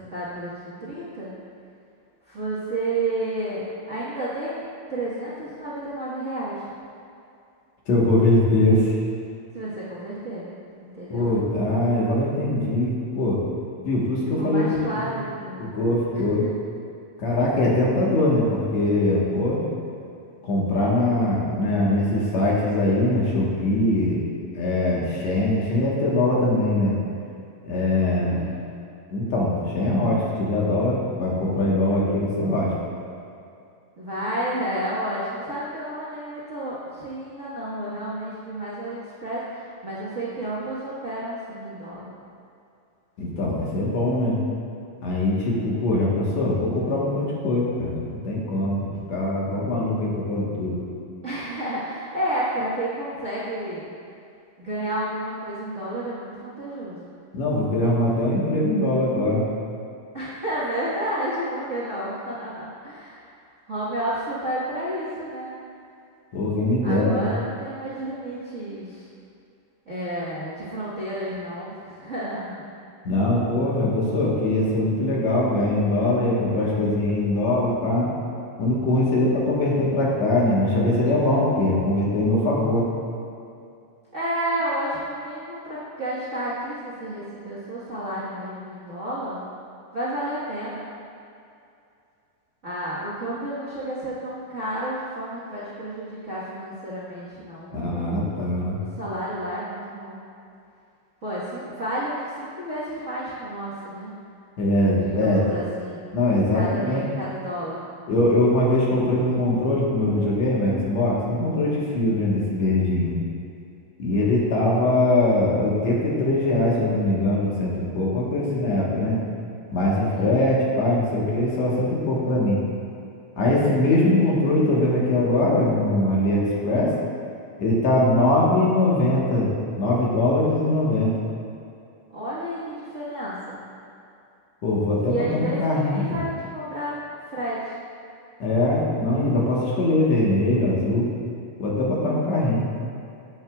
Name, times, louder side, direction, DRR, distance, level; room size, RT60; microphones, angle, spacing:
voice 1, 0.1-1.3 2.2-4.6 4.9-6.6 9.5-10.4 10.8-11.3 14.4-15.6 16.1-16.2 28.3-28.6 34.0-42.1 51.2-53.9 54.6-57.1 60.1-63.3 63.7-65.5 66.8-69.0 69.9-72.6 84.1-89.4 89.9-90.9 92.6-98.4 99.0-100.2 101.2-104.1 105.0-106.0 106.5-107.8 114.1-114.5 120.1-120.3 132.1-133.6 135.0-137.0 137.3-137.7, right 1 dB, 75° right, -9 dB, 0.6 m, -31 dB
voice 2, 7.9-9.0 11.1-13.4 13.8-14.6 14.9-15.2 15.6-16.4 17.2-19.6 20.4-24.2 24.5-27.0 27.6-28.5 29.1-32.7 43.2-44.4 45.0-50.8 57.3-59.5 66.3-67.3 73.0-78.1 78.6-82.9 97.7-98.8 104.6-105.4 106.1-107.1 108.1-113.1 114.0-119.2 119.7-122.6 123.4-126.9 127.6-129.5 129.8-131.1 134.6-136.2 138.4-141.1 141.6-142.7, left 1 dB, 60° left, -5 dB, 2.3 m, -22 dB
15.5 x 7.8 x 2.3 m, 2.5 s
omnidirectional pair, 3.8 m